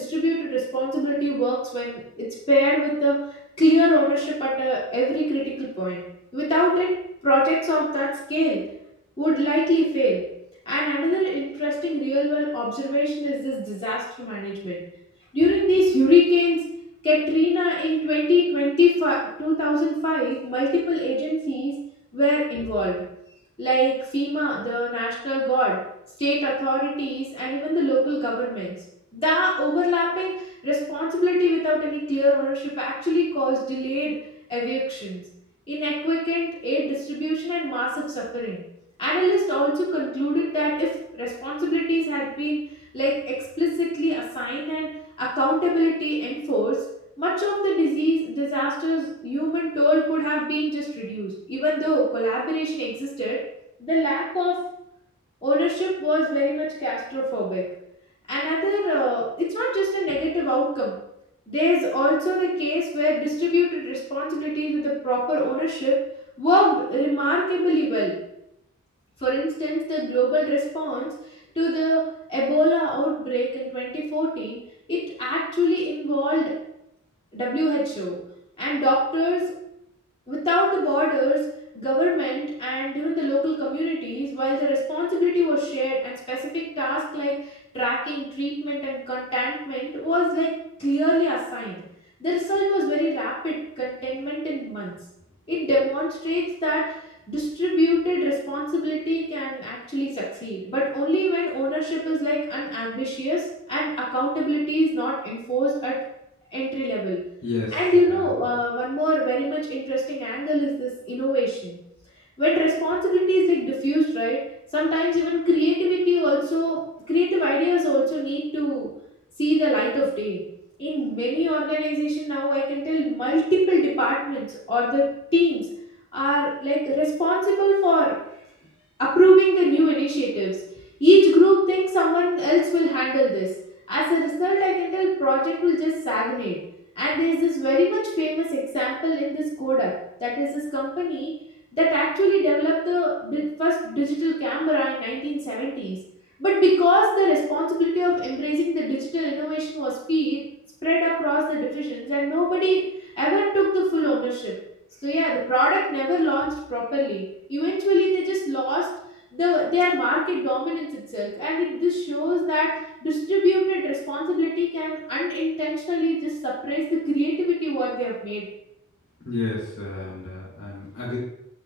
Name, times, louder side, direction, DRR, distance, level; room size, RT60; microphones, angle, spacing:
voice 1, 0.0-6.0 6.3-7.0 7.2-8.6 9.2-10.2 10.7-14.8 15.3-16.6 17.0-21.7 22.1-23.0 23.6-25.8 26.2-28.7 29.1-34.1 34.5-35.2 35.7-38.6 39.0-42.6 42.9-44.9 45.2-46.8 47.2-53.4 53.8-54.6 55.4-57.6 58.3-61.0 61.5-66.0 66.4-68.2 69.2-72.0 72.3-74.6 74.9-76.5 77.3-78.2 78.6-79.5 80.3-81.4 81.7-90.5 90.8-91.8 92.2-94.9 95.5-106.0 106.5-107.2 107.7-111.8 112.4-114.4 114.7-116.8 117.1-118.9 119.4-120.4 120.8-125.1 125.3-125.6 126.1-128.1 129.0-130.6 131.0-133.5 133.9-136.6 137.0-139.9 140.2-141.3 141.7-146.0 146.4-150.4 150.8-154.5 155.0-157.2 157.5-158.9 159.3-162.7 163.0-168.4, equal, 25° left, -6 dB, 2.3 m, -23 dB
voice 2, 107.4-107.8 108.1-108.3 169.2-171.2, left 3 dB, 55° left, -8 dB, 2.7 m, -30 dB
17.0 x 6.6 x 2.3 m, 0.81 s
head